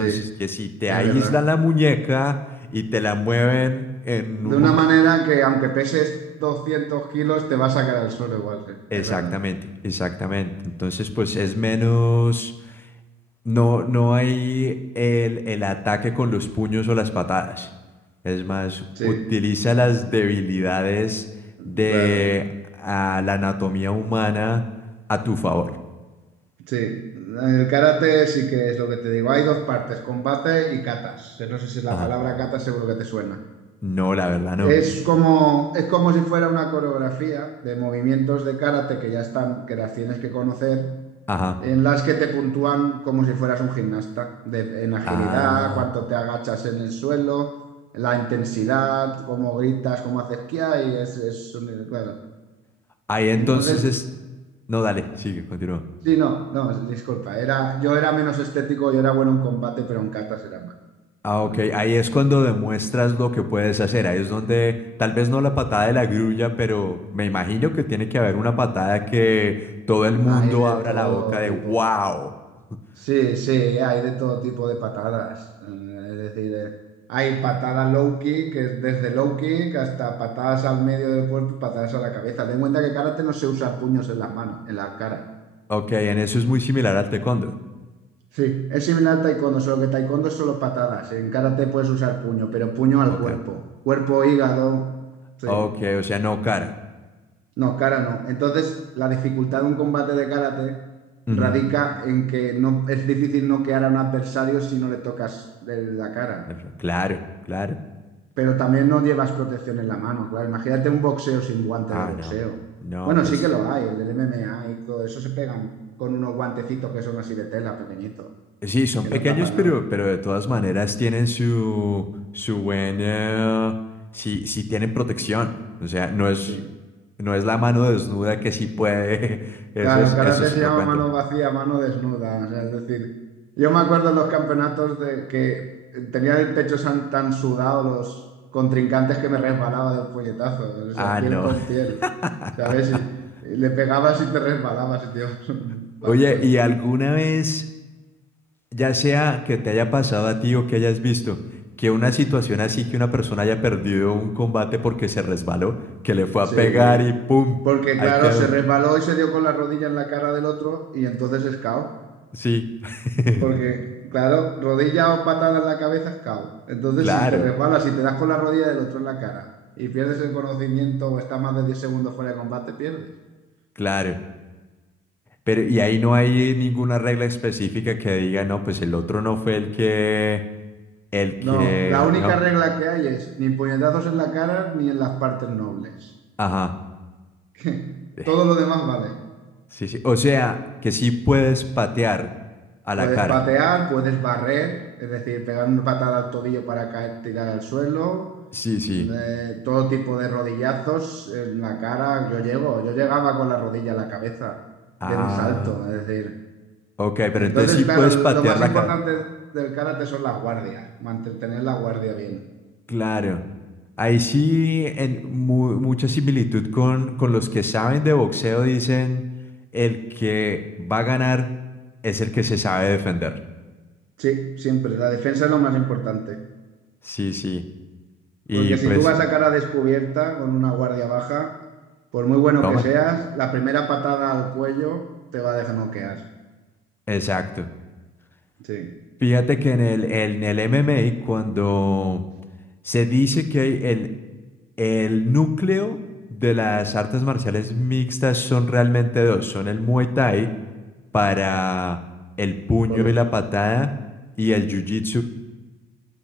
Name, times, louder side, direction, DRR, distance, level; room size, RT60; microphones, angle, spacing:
voice 1, 0.0-2.4 2.7-4.7 8.9-9.6 9.8-12.5 13.5-17.7 18.2-21.2 21.7-22.4 22.8-24.6 25.1-25.8 31.9-32.1 33.8-34.7 41.3-41.6 45.0-45.8 53.1-54.0 54.7-55.8 61.2-64.7 65.0-72.3 85.7-87.5 93.3-93.4 95.5-96.7 101.3-101.6 106.5-107.2 107.5-107.8 111.9-112.4 112.8-113.4 118.6-122.0 122.3-123.7 124.1-125.5 125.8-126.6 127.2-131.0 141.0-141.6 142.4-142.7 146.0-147.6 148.7-151.4 151.8-155.7 156.0-157.6 158.0-158.5 162.3-163.5 167.0-167.4 173.8-174.2 175.5-180.4 181.1-182.3 186.4-186.7 188.2-188.3 189.7-190.6 190.8-192.3 192.9-193.4 198.5-199.0 205.0-205.7 207.0-208.9 212.9-213.4 214.0-219.2 219.7-221.5 222.0-223.3 227.0-227.6 228.5-229.1 232.6-232.8 237.1-237.7 239.2-242.2 242.8-244.1 244.8-246.0 246.3-250.5 251.1-252.0 252.4-253.9 254.4-255.2, left 2 dB, 15° left, 10 dB, 0.5 m, -21 dB
voice 2, 0.9-1.4 4.4-9.4 19.0-19.2 21.6-22.3 26.7-33.4 34.6-41.0 41.6-47.5 47.9-52.2 53.4-53.9 56.0-60.7 61.4-61.6 70.3-71.8 73.0-76.7 77.1-85.2 88.3-94.9 95.4-95.7 97.6-100.8 101.3-106.5 108.4-112.6 113.0-115.7 116.0-118.3 119.0-119.7 126.5-126.6 129.8-133.1 133.6-135.6 135.9-138.2 138.5-142.0 142.6-146.5 156.4-157.1 157.7-161.9 163.4-169.5 169.8-173.1 181.4-186.1 187.5-188.0 188.3-189.1 193.0-198.3 198.9-204.6 205.0-206.3 207.4-209.2 209.5-212.4 224.2-226.4 228.5-231.5 232.1-235.0 235.3-236.2 238.6-238.9 252.9-253.1, right 10 dB, 90° right, 6 dB, 0.5 m, -22 dB
10.0 x 8.2 x 2.8 m, 1.2 s
cardioid pair, 110°, 17 cm